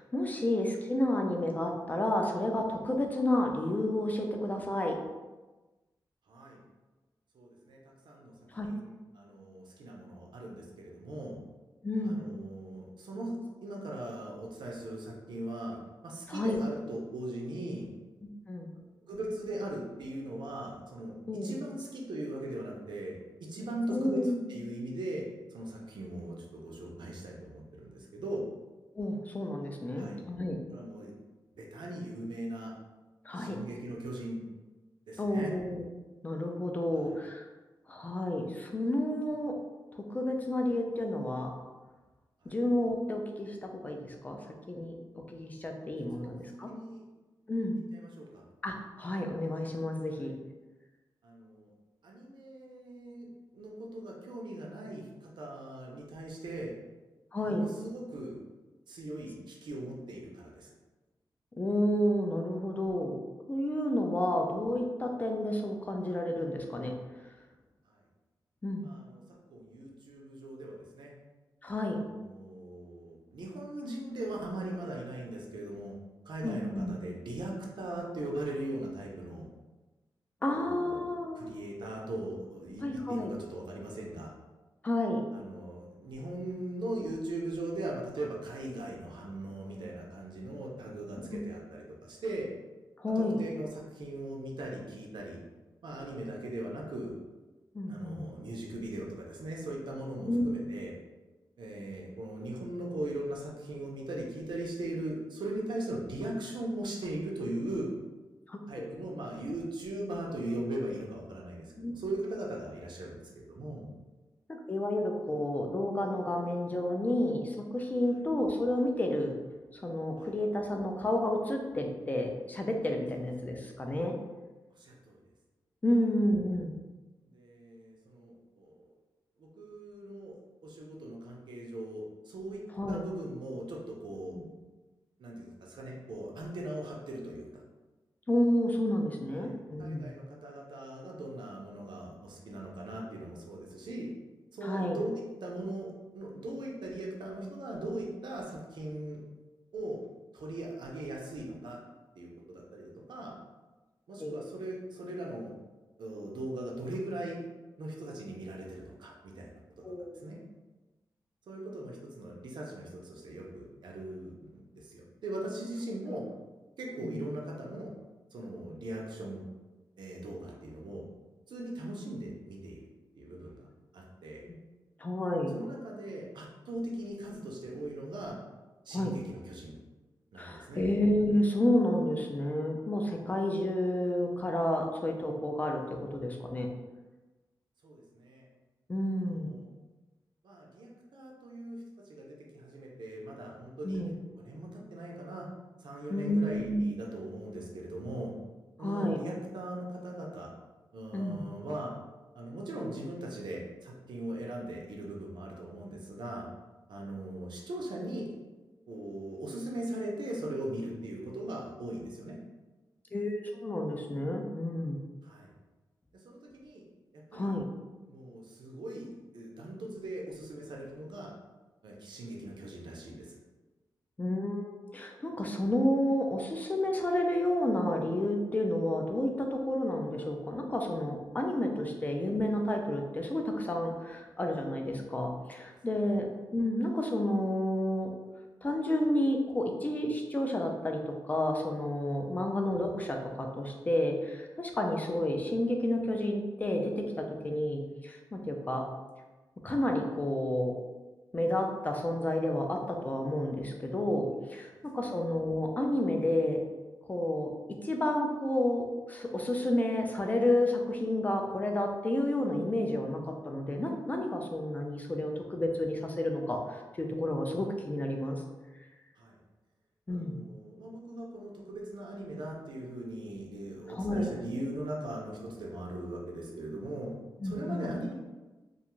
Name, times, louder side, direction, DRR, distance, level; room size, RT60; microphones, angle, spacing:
voice 1, 0.0-4.9 8.5-8.7 11.8-12.2 16.3-16.6 18.5-18.7 21.3-21.6 23.9-24.6 29.0-30.6 33.3-33.6 35.2-35.8 36.2-37.5 37.9-39.5 40.0-41.5 42.5-44.4 44.7-46.7 47.5-47.8 48.6-50.3 57.3-57.6 61.6-63.2 63.5-66.9 68.6-68.9 71.6-72.0 76.4-76.9 80.4-81.5 82.8-83.3 84.8-85.2 93.0-93.4 97.7-98.3 100.3-100.5 108.5-108.9 111.8-112.0 114.5-119.4 119.7-124.1 125.8-126.7 132.8-133.0 138.3-140.1 144.6-145.0 154.2-154.4 159.8-160.2 166.1-166.2 167.0-167.2 174.4-174.5 175.0-175.5 178.9-179.1 180.4-186.7 188.9-189.5 193.8-194.1 196.1-196.9 198.8-199.2 201.1-201.5 213.1-215.0 217.3-217.7 224.2-238.1 238.6-248.8 249.6-250.7 251.3-256.6 257.1-257.5 257.8-268.4 270.1-270.4 273.9-274.3 277.4-277.9, left 1 dB, 20° left, 2 dB, 0.4 m, -31 dB
voice 2, 6.3-6.6 7.3-7.8 8.0-8.3 8.6-11.4 12.0-17.9 19.1-28.5 30.0-30.2 30.7-31.2 31.6-32.8 33.4-34.4 35.1-35.5 37.0-37.2 42.4-42.5 45.8-46.4 46.7-47.0 47.9-48.4 50.1-50.3 51.2-51.7 52.0-56.7 57.5-58.4 58.9-60.7 67.9-68.0 68.8-69.2 69.5-71.1 71.9-76.0 76.3-79.5 80.5-81.1 81.3-84.3 85.3-92.5 93.2-95.4 95.8-97.1 97.9-100.9 101.6-107.9 108.7-113.9 120.2-120.3 124.7-125.2 127.2-128.9 129.4-130.4 130.6-132.6 132.9-134.4 135.2-137.6 139.3-144.1 144.5-149.2 149.7-150.0 150.3-151.8 152.2-153.4 154.1-155.5 156.0-157.4 157.8-159.8 160.1-160.4 161.5-166.3 166.8-167.9 168.3-169.4 170.0-171.0 171.5-172.8 173.1-173.7 173.9-174.4 175.5-178.4 178.9-179.8 180.3-180.9 187.8-188.4 189.1-189.7 190.4-194.0 194.4-195.5 195.8-198.3 198.8-200.5 200.9-202.0 202.3-206.5 206.9-208.3 208.9-212.4 215.2-215.5 216.2-216.8 217.1-217.5 218.1-221.3 221.8-223.4 242.3-242.4 254.7-254.8 255.0-255.2 265.0-265.2 269.2-269.4 270.1-277.1 277.4-278.1, right 1 dB, 75° right, -1 dB, 0.6 m, -40 dB
2.5 x 2.3 x 3.0 m, 1.2 s
wide cardioid pair, 120°, 8 cm